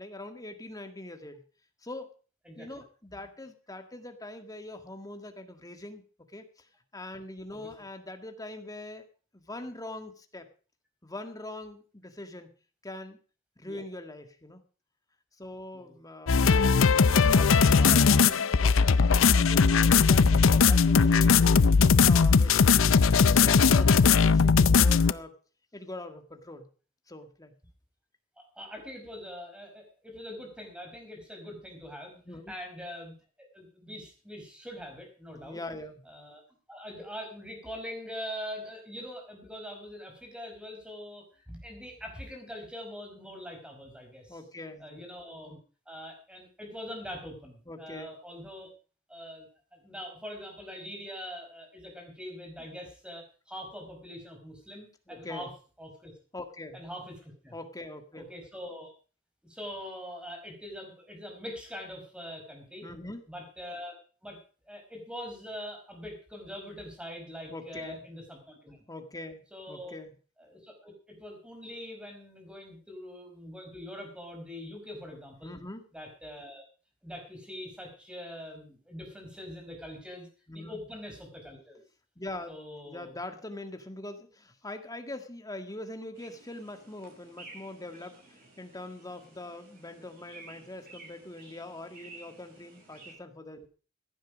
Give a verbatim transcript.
like around eighteen, nineteen years old. So you know exactly. that is that is the time where your hormones are kind of raising, okay. And you know Obviously. and that is the time where one wrong step, one wrong decision can ruin Yes. your life, you know. So Mm. uh, that is what uh, that is what that is what that is what that was the reason uh, maybe uh, there was an issue because uh, it got out of control. So like, I I think it was a uh, it was a good thing. I think it's a good thing to have, mhm. and um, we sh- we should have it, no doubt. Yeah, yeah. Uh, I, I'm recalling, uh, you know, because I was in Africa as well. So, and the African culture was more like ours, I guess. Okay, Uh, you know, uh, and it wasn't that open. okay. Uh, although uh, now, for example, Nigeria uh, is a country with, I guess, uh, half a population of Muslim and Okay, half of Christian okay, and half is Christian. okay, okay. Okay, so so uh, it is a it's a mixed kind of uh, country, Mm-hmm. but uh, but uh, it was uh, a bit conservative side, like uh, Okay, in the subcontinent. okay, So okay. uh, so it, it was only when going to going to Europe or the U K, for example, Mm-hmm. that uh, that we see such um differences in the cultures, the Mm-hmm. openness of the cultures. Yeah, yeah, So that's the main difference because I, I guess uh, U S and U K is still much more open, much more developed in terms of the bent of mind and mindset as compared to India or even your country, Pakistan, for that.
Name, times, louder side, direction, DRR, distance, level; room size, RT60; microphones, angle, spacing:
voice 1, 0.0-1.4 1.8-2.1 2.6-6.0 6.3-6.7 6.9-9.1 9.3-10.5 11.0-12.5 12.8-13.2 13.6-14.6 15.4-21.7 22.0-25.3 25.7-26.7 27.1-27.5 32.3-32.5 35.3-36.0 44.3-45.0 47.6-48.1 55.1-55.5 56.3-56.8 57.5-58.3 62.8-63.2 67.5-68.0 68.9-69.4 69.7-70.1 75.4-75.9 80.5-80.8 82.1-82.5 82.9-93.7, left 1 dB, 20° left, 7 dB, 1.8 m, -42 dB
sound 1, 16.3-25.1, left 5 dB, 75° left, 0.6 m, -20 dB
voice 2, 28.4-32.2 32.5-33.1 33.5-35.6 36.0-36.4 36.7-44.4 44.8-45.6 45.9-48.7 49.1-49.5 49.7-55.5 55.8-56.1 56.7-57.6 58.2-58.9 59.4-62.9 63.3-64.0 64.2-68.8 69.5-70.0 70.4-75.5 75.9-76.6 77.0-81.8 82.5-83.2, equal, 5° right, 3 dB, 4.9 m, -43 dB
sound 2, 86.1-93.1, right 3 dB, 50° right, 6.7 m, -53 dB
15.5 x 11.0 x 5.0 m, 0.38 s
head